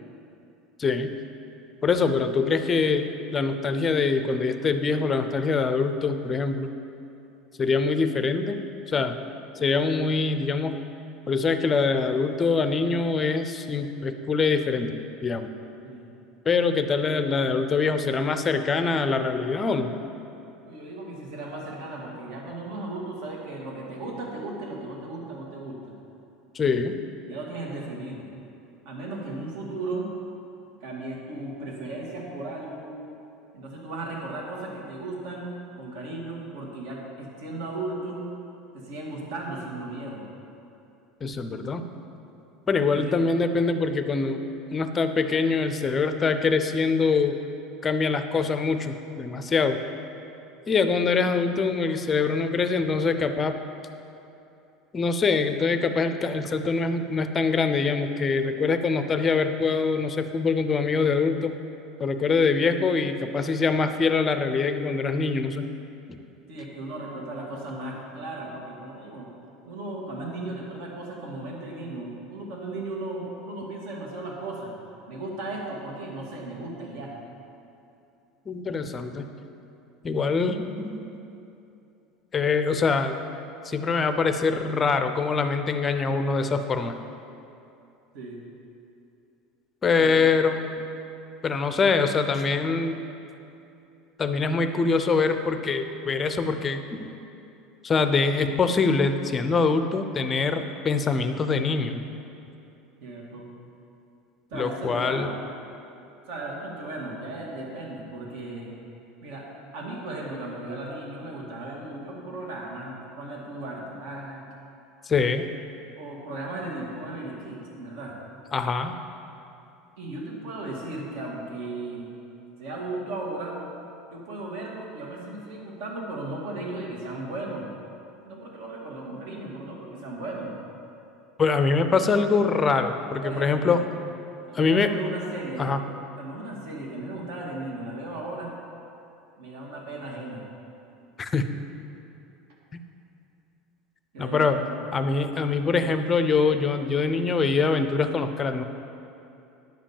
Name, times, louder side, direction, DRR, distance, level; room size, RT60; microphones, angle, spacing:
voice 1, 0.8-1.1 1.8-3.1 3.3-6.7 7.6-9.1 9.6-10.9 11.3-15.5 16.5-19.9 26.5-27.0 41.2-42.0 42.7-44.4 44.7-47.4 47.8-49.8 50.7-53.6 54.9-61.6 62.0-65.6 66.1-66.2 78.5-79.2 80.0-81.0 82.3-83.2 83.6-87.0 89.8-90.7 91.4-93.0 94.2-97.2 97.8-102.0 104.5-105.3 115.0-115.4 118.5-118.9 131.4-133.8 134.5-134.9 135.6-135.8 141.2-141.5 142.7-142.8 144.2-144.6 144.9-148.6, left 4 dB, 20° left, 8 dB, 0.5 m, -24 dB
voice 2, 20.6-25.9 27.2-28.3 28.9-30.1 30.8-32.9 33.5-38.3 38.7-40.2 42.8-43.2 50.9-51.0 66.5-69.3 69.6-74.7 75.1-77.1 88.1-88.4 90.0-90.3 103.0-103.5 104.5-105.4 106.3-108.8 109.2-109.5 109.7-114.4 116.0-118.2 120.0-122.2 122.6-123.6 124.1-127.7 128.2-130.5 133.2-133.8 134.5-135.7 136.2-138.5 139.4-140.4 144.1-144.8, right 2 dB, 70° right, -2 dB, 2.0 m, -36 dB
10.5 x 5.2 x 7.2 m, 2.8 s
cardioid pair, 160°, 0 cm